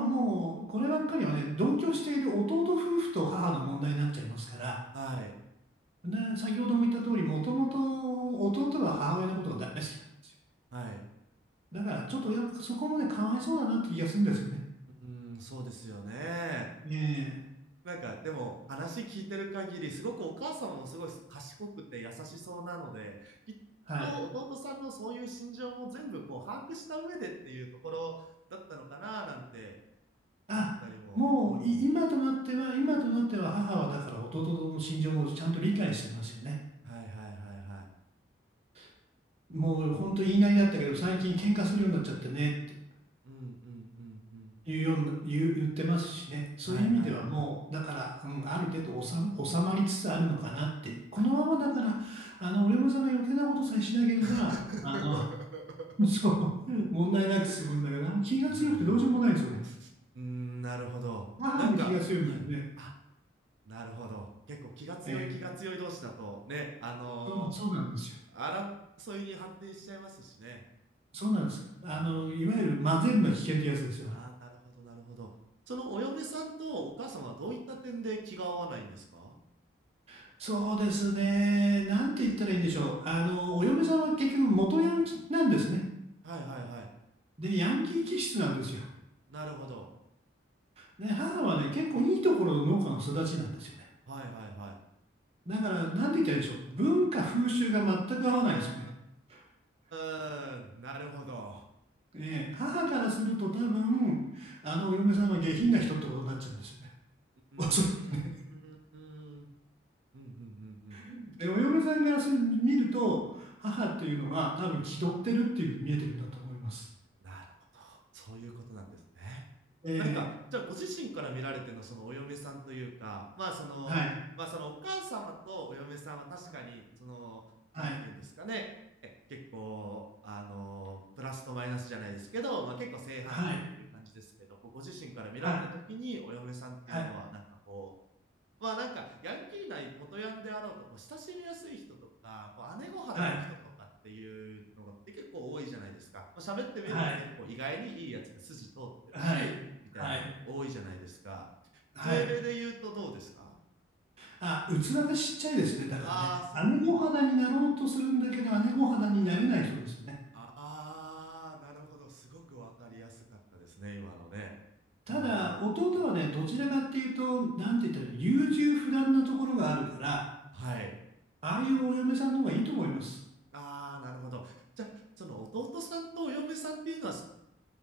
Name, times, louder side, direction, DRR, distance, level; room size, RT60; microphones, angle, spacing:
voice 1, 0.0-4.8 6.0-10.0 11.7-14.6 16.8-17.4 23.9-24.1 30.5-30.7 31.1-36.6 38.8-38.9 39.5-42.6 44.7-54.5 54.8-55.2 56.0-59.6 61.4-62.6 65.1-65.3 67.3-68.1 71.1-74.2 80.1-85.8 87.4-88.9 90.8-93.7 95.5-98.8 99.3-99.4 102.1-106.9 107.6-108.3 110.9-116.9 119.8-120.2 123.9-124.2 127.7-128.0 133.3-133.6 135.4-135.6 136.9-137.1 143.1-143.4 146.9-147.2 149.1-149.5 150.0-150.3 151.9-152.3 154.2-156.1 156.5-160.1 165.1-170.2 171.4-173.2, right 1 dB, 35° right, -1 dB, 0.7 m, -30 dB
voice 2, 4.9-5.3 10.7-11.0 15.0-16.7 17.8-23.5 24.0-28.2 28.5-29.8 30.5-31.2 31.4-31.6 36.8-37.9 43.2-44.5 46.6-47.5 51.2-51.3 54.2-55.9 57.5-57.8 58.6-59.0 59.6-61.2 61.6-61.9 62.2-62.4 62.8-62.9 63.7-67.5 68.3-68.7 69.0-70.6 71.9-72.5 74.1-75.3 75.7-79.4 86.2-86.9 89.3-89.9 94.1-94.8 98.4-98.8 99.9-101.6 107.5-109.5 110.1-111.0 117.2-119.4 120.0-120.3 120.5-124.0 124.4-127.4 127.8-128.7 129.3-134.3 134.7-135.6 135.9-137.9 138.6-142.0 142.2-143.4 144.0-149.5 149.9-151.5 152.0-153.6 156.0-156.7 160.3-163.2 163.5-164.5 165.1-165.5 170.5-170.9 173.5-177.2, right 3 dB, 80° right, 2 dB, 0.5 m, -40 dB
4.8 x 2.6 x 3.4 m, 0.80 s
head